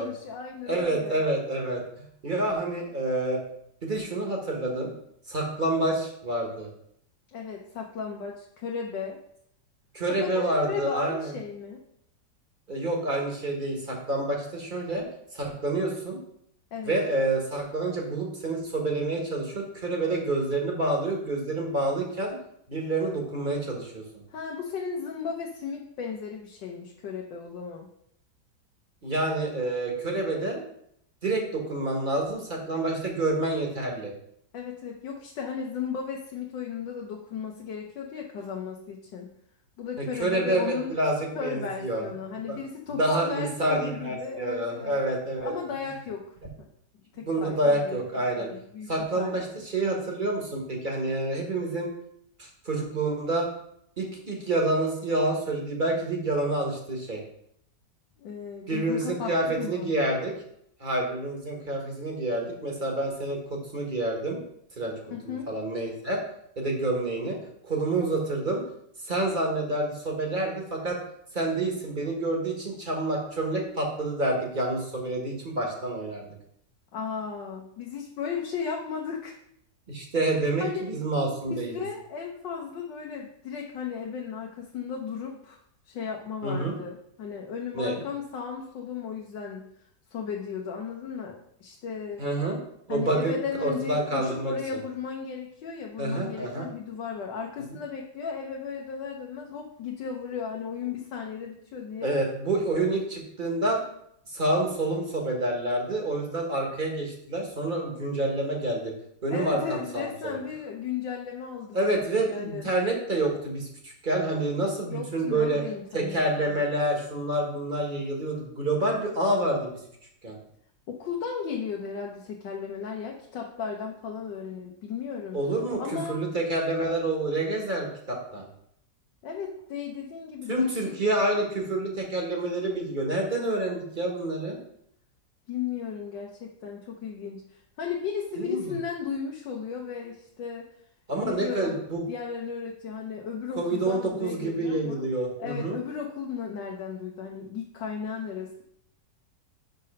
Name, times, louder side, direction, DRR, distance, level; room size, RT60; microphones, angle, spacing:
voice 1, 0.0-1.2 7.3-9.2 10.1-11.8 16.7-17.0 24.3-27.9 34.5-39.3 39.8-40.9 41.3-45.0 45.4-46.2 46.6-46.7 47.1-48.0 48.4-49.3 58.2-59.9 65.1-65.5 76.9-79.4 80.6-80.9 81.5-85.6 85.9-89.6 90.1-92.2 92.9-102.1 109.3-112.7 114.9-116.2 116.4-116.6 120.9-125.4 125.8-126.1 129.2-130.8 135.5-140.7 141.2-141.8 142.1-145.0 145.4-148.6, left 6 dB, 85° left, 0 dB, 1.5 m, -35 dB
voice 2, 0.7-1.8 2.2-3.4 3.8-4.9 5.3-6.7 9.9-11.3 12.7-15.1 15.3-16.2 16.8-22.4 22.7-24.2 29.0-30.6 31.2-34.1 40.1-42.0 42.5-42.6 43.0-45.5 47.3-48.5 48.9-51.9 52.4-53.5 54.0-57.2 58.7-60.3 60.8-64.4 64.8-64.9 65.2-66.2 66.6-67.4 67.6-68.6 69.0-71.0 71.3-76.3 79.9-81.8 86.4-86.7 87.7-88.0 92.2-92.6 92.9-94.5 96.0-96.7 102.0-103.8 104.3-108.9 109.2-110.4 111.7-115.6 115.9-119.8 120.2-120.4 125.3-128.5 130.5-134.6 138.4-138.6 141.1-142.0 143.6-145.8, right 2 dB, 30° right, 0 dB, 1.3 m, -28 dB
5.7 x 5.4 x 5.3 m, 0.73 s
omnidirectional pair, 1.9 m